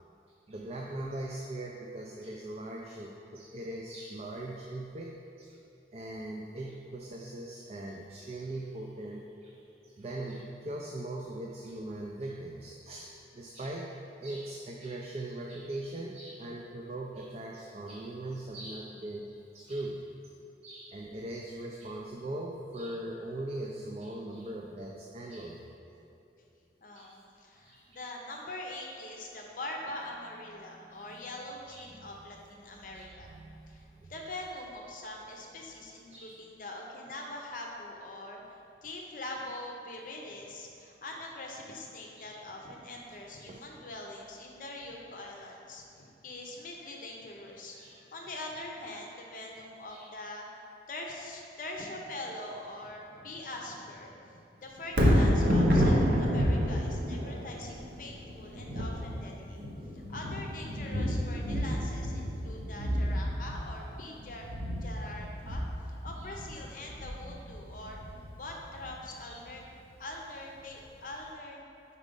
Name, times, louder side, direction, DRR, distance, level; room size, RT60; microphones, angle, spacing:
voice 1, 0.5-5.1 5.4-5.5 5.9-13.9 14.2-20.0 20.2-20.3 20.6-25.6 26.9-27.1 27.6-28.0 28.8-28.9 30.9-31.2 31.7-32.1 32.6-34.1 36.1-36.3 39.2-39.4 42.2-42.3 43.5-43.6 47.7-47.9 49.9-50.1 58.7-58.8 60.9-61.0 66.2-66.3 69.2-69.4, right 1 dB, 35° right, -1 dB, 0.4 m, -40 dB
voice 2, 26.8-33.3 33.7-64.5 64.8-69.6 70.0-71.6, left 1 dB, 50° left, 0 dB, 0.7 m, -43 dB
Thunder, 54.8-69.1 69.5-69.6, equal, 55° right, 0.8 m, -29 dB
5.0 x 4.2 x 5.2 m, 2.8 s
head